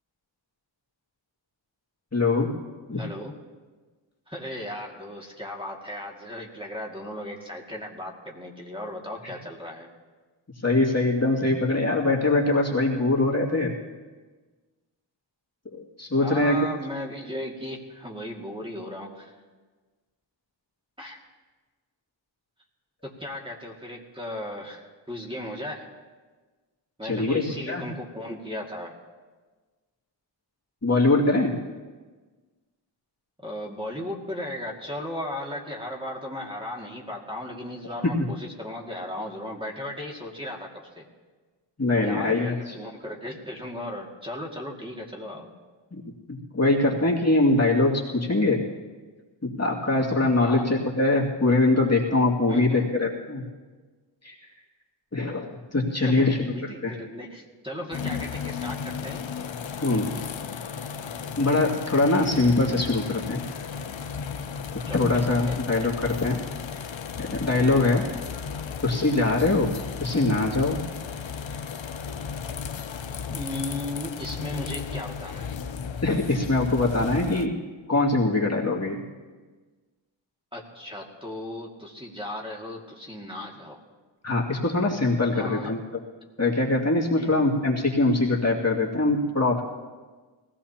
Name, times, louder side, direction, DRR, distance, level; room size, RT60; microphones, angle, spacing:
voice 1, 2.1-2.5 2.9-3.0 10.6-13.7 15.8-16.7 27.0-27.9 30.8-31.5 41.8-42.8 45.9-46.0 46.3-48.6 49.4-53.4 54.2-54.3 55.1-55.5 55.7-57.0 59.8-60.1 61.4-63.4 64.9-66.4 67.2-68.0 68.8-69.7 70.0-70.8 76.0-77.5 77.9-79.0 84.2-85.8 86.4-89.6, left 2 dB, 30° left, -3 dB, 2.3 m, -23 dB
voice 2, 3.0-3.4 4.3-9.9 16.2-19.3 21.0-21.2 23.0-25.9 27.0-29.0 33.4-41.1 42.0-45.5 50.4-50.7 52.5-53.0 56.0-59.2 64.9-65.1 65.5-65.6 67.6-68.1 73.3-75.7 80.5-83.8 85.3-85.7 87.1-87.6, left 1 dB, 10° right, -2 dB, 2.2 m, -36 dB
sound 1, 57.9-77.5, left 6 dB, 70° left, 0.8 m, -35 dB
23.0 x 16.5 x 2.9 m, 1.4 s
wide cardioid pair, 60°, 47 cm